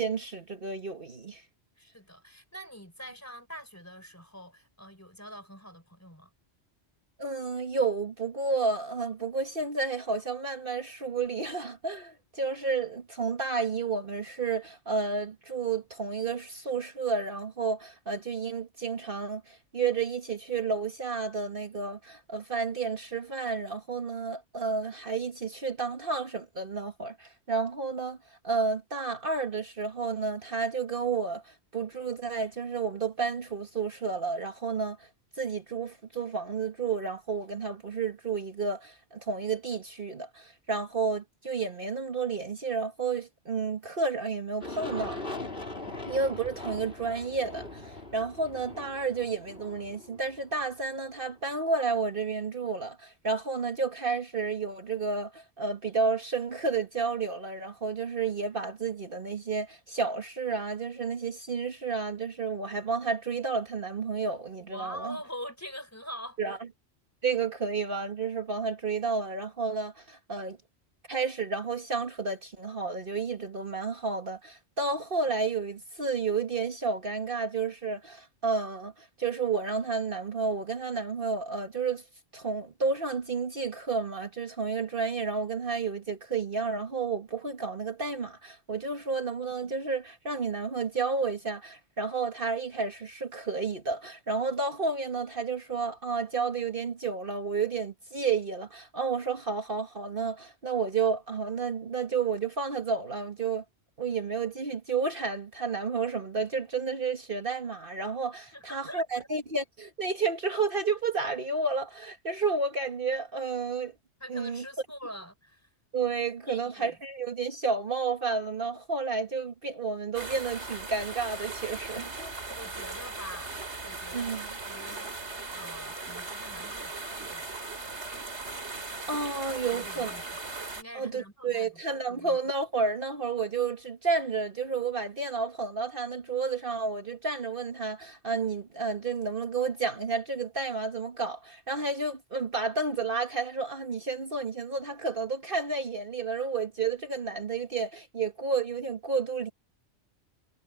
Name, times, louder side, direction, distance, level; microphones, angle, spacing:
voice 1, 0.0-1.4 7.2-28.2 28.4-35.1 35.4-45.2 46.1-65.2 66.4-66.6 67.2-70.6 71.1-82.0 82.3-103.6 104.0-113.9 114.3-114.6 115.9-122.4 124.1-124.5 129.1-130.2 130.9-149.5, right 4 dB, 50° right, 1.8 m, -31 dB
voice 2, 1.8-6.3 64.6-66.6 108.5-109.3 114.2-115.7 116.4-117.0 122.6-125.1 125.5-127.5 129.6-130.2 130.7-131.8 132.1-132.4, equal, 15° left, 4.0 m, -44 dB
Aircraft, 44.6-51.3, left 2 dB, 55° left, 4.0 m, -41 dB
sound 1, 120.1-130.8, right 3 dB, 75° right, 3.3 m, -38 dB
omnidirectional pair, 1.2 m